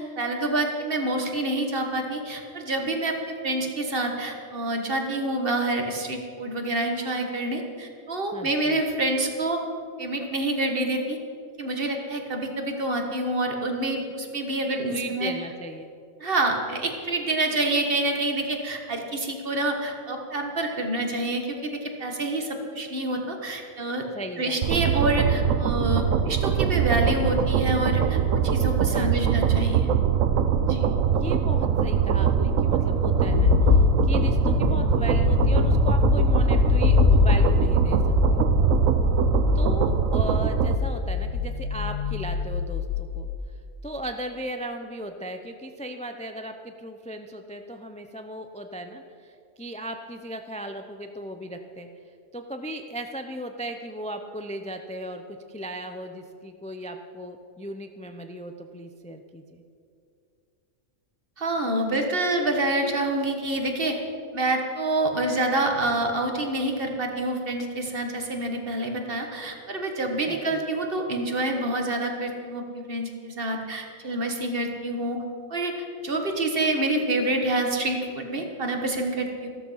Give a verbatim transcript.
पहले तो बात कि मैं मोस्टली नहीं जा पाती, पर जब भी मैं अपने फ्रेंड्स के साथ अ, जाती हूँ बाहर स्ट्रीट फूड वगैरह एंजॉय करने, तो मैं मेरे अच्छा। फ्रेंड्स को लिमिट नहीं करने देती, क्योंकि मुझे लगता है कभी-कभी तो आती हूँ और उनमें उसमें भी अगर किसी ट्रीट में, देना चाहिए। हाँ, एक ट्रीट देना चाहिए कहीं न कहीं। देखिए, हर किसी को ना अ, पैम्पर करना चाहिए, क्योंकि देखिए पैसे ही सब कुछ नहीं होता। अ, सही बात है। रिश्ते और अ, रिश्तों की भी वैल्यू होती है और वो चीज़ों को हाँ जी। समझना चाहिए। जी। ये बहुत सही कहा आपने कि मतलब होता है ना कि रिश्तों की बहुत वैल्यू होती है और उसको आप कोई मॉनेटरी वैल्यू नहीं दे सकते। तो अ, जैसा होता है ना कि जैसे आप खिलाते हो दोस्तों को, तो अदर वे अराउंड भी होता है, क्योंकि सही बात है अगर आपके ट्रू फ्रेंड्स होते हैं तो हमेशा वो होता है ना कि आप किसी का ख्याल रखोगे तो वो भी रखते हैं। तो कभी ऐसा भी होता है कि वो आपको ले जाते हैं और कुछ खिलाया हो जिसकी कोई आपको यूनिक मेमोरी हो, तो प्लीज शेयर कीजिए। हाँ, बिल्कुल बताना चाहूँगी कि देखिए, मैं तो अ, ज़्यादा अ, आउटिंग नहीं कर पाती हूँ फ्रेंड्स के साथ, जैसे मैंने पहले बताया। पर मैं जब भी हाँ जी। निकलती हूँ तो एन्जॉय बहुत ज़्यादा करती हूँ अपने फ्रेंड्स के साथ, चिल मस्ती करती हूँ और जो भी चीज़ें मेरी फ़ेवरेट है स्ट्रीट फूड में खाना पसंद करती हूँ।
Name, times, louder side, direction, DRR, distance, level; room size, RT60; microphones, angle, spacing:
voice 1, 0.0-3.2 3.4-9.6 10.0-11.2 11.6-15.3 16.2-24.1 24.4-29.9 30.6-30.9 61.4-64.0 64.3-75.2 75.5-79.5, right 2 dB, 45° right, 3 dB, 1.7 m, -27 dB
voice 2, 8.3-8.8 14.7-15.9 24.1-24.8 28.9-29.3 31.1-38.4 39.5-43.3 43.8-51.9 52.3-59.6 70.3-70.6, right 1 dB, 10° left, 6 dB, 0.3 m, -37 dB
sound 1, 24.6-40.8, right 7 dB, 85° right, 1.2 m, -23 dB
sound 2, 33.3-43.4, left 6 dB, 90° left, 1.3 m, -23 dB
14.0 x 13.0 x 5.6 m, 2.4 s
omnidirectional pair, 1.3 m